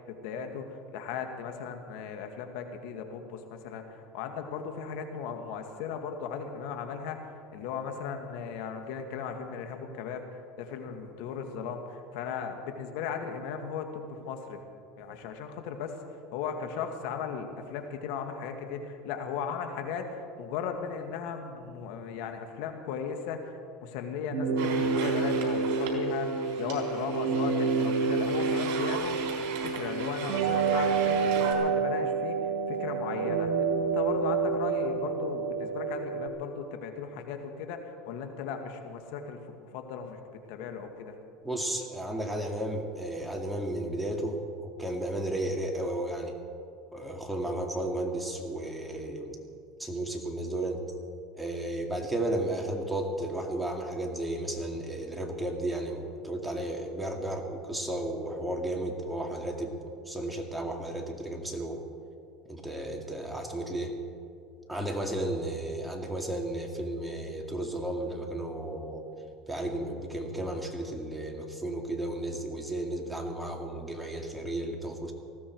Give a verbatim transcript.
في بداياته لحد مثلا آه، الافلام بقى الجديده بوبوس مثلا. وعندك برضو في حاجات مؤ- مؤثره برضو عادل امام عملها، اللي هو مثلا آه، يعني لو جينا نتكلم عن فيلم الارهاب والكباب، ده فيلم من طيور الظلام. فانا بالنسبه لي عادل امام هو التوب في مصر، عشان عشان خاطر بس هو كشخص عمل افلام كتير وعمل حاجات كتير، لا هو عمل حاجات مجرد من انها م- يعني افلام كويسه مسليه الناس تقدر تتفرج عليها وتنبسط بيها، سواء دراما سواء تمثيل. لا هو كمان بيعمل فكره، اللي هو انا مثلا بعمل فيلم ان شاء الله بناقش فيه فكره معينه. انت برضو عندك راي برضو بالنسبه لك عادل امام برضو تابعت له حاجات وكده، ولا انت لا مش ممثلك المفضل ومش بتتابع له او كده؟ بص، عندك عادل امام. آه، عادل امام من بدايته كان بامان رايق رايق قوي يعني. آه، خد مع محمد فؤاد مهندس وحسين يوسف والناس دول. آه، بعد كده بقى لما اخد بطولات لوحده بقى عمل حاجات زي مثلا آه، الارهاب والكباب دي. يعني انت قلت عليه بيعرف بيعرف قصه وحوار جامد. هو احمد راتب، خصوصا المشهد بتاعه احمد راتب اللي كان بيساله انت انت عايز تموت ليه. عندك مثلا آه، عندك مثلا فيلم آه، طور الظلام لما كانوا بيعالج، بيتكلم بيتكلم عن مشكله المكفوفين وكده، والناس وازاي الناس بتتعامل معاهم، والجمعيات الخيريه اللي بتاخد فلوس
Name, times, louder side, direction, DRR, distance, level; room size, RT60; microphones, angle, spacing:
voice 1, 0.1-7.2 7.5-14.6 15.0-39.4 39.7-40.2 40.5-41.2, left 6 dB, 70° left, 5 dB, 1.7 m, -37 dB
sound 1, 24.3-36.3, right 4 dB, 85° right, 1.7 m, -28 dB
sound 2, 24.6-31.5, right 5 dB, 70° right, 4.1 m, -38 dB
voice 2, 41.4-46.3 46.9-49.4 49.8-50.8 51.4-59.7 60.1-61.8 62.5-63.9 64.7-69.0 69.5-75.1, right 1 dB, 5° right, 1 dB, 2.2 m, -33 dB
19.5 x 15.5 x 4.6 m, 2.4 s
supercardioid pair, 120°, 0 cm